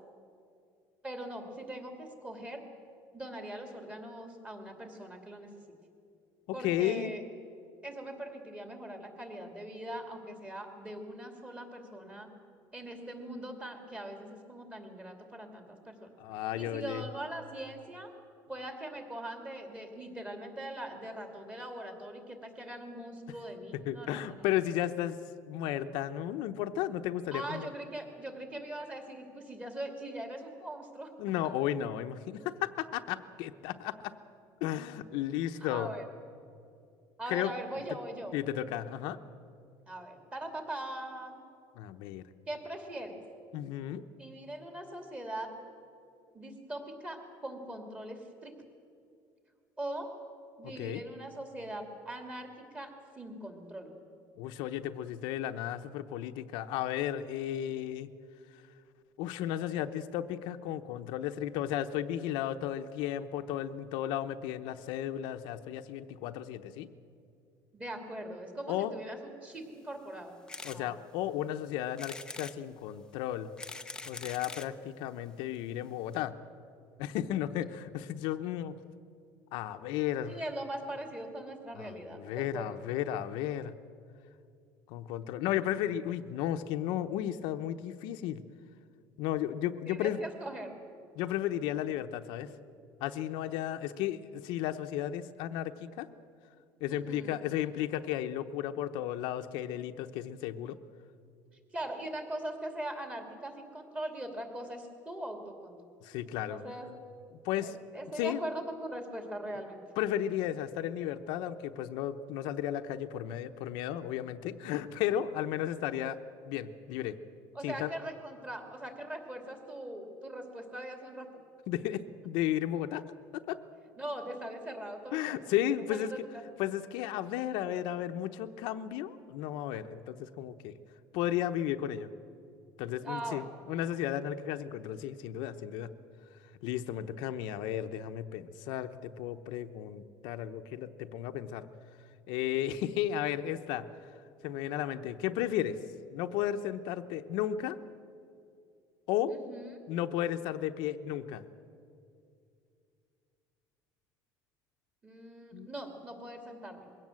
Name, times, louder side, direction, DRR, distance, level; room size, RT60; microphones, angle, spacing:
voice 1, 1.0-2.6 3.1-5.5 6.5-7.2 7.8-12.3 12.7-16.1 16.5-18.1 18.5-24.5 27.3-31.1 35.6-36.1 37.2-38.4 39.9-41.4 42.5-43.2 44.2-45.5 46.3-48.5 49.8-50.1 50.6-52.9 53.1-53.9 67.7-70.4 70.7-70.9 80.3-82.8 89.9-90.7 96.9-97.5 101.7-105.8 106.5-106.9 107.6-109.8 117.5-121.3 124.0-125.4 125.7-126.4 133.0-133.5 149.3-149.8 155.0-156.9, right 1 dB, 15° right, 4 dB, 2.6 m, -41 dB
voice 2, 6.5-7.2 16.2-17.0 23.9-25.2 25.5-27.7 31.2-34.1 34.6-35.9 37.3-37.5 38.3-39.2 41.8-42.2 43.5-44.0 50.8-51.0 54.4-58.1 59.2-66.9 68.7-68.9 70.6-73.5 74.1-76.3 77.0-78.7 79.5-80.4 81.8-83.7 84.9-88.4 89.2-90.2 91.2-92.5 93.0-96.1 96.8-100.8 106.0-106.6 107.4-107.8 108.2-108.4 110.0-116.2 116.4-117.2 117.6-117.9 121.7-123.0 123.3-123.6 125.1-126.1 126.6-130.7 131.1-132.1 132.8-135.9 136.6-141.7 142.3-143.8 144.4-145.8 146.1-147.8 149.1-149.3 149.9-151.4 155.5-155.7, left 11 dB, 75° left, 8 dB, 0.9 m, -34 dB
sound 1, 70.5-70.8 71.3-71.4 72.0-72.6 73.3-74.7 75.5-75.6 75.8-75.9 76.1-76.2, left 3 dB, 10° left, 0.7 m, -43 dB
22.0 x 17.0 x 7.7 m, 2.4 s
cardioid pair, 155°, 8 cm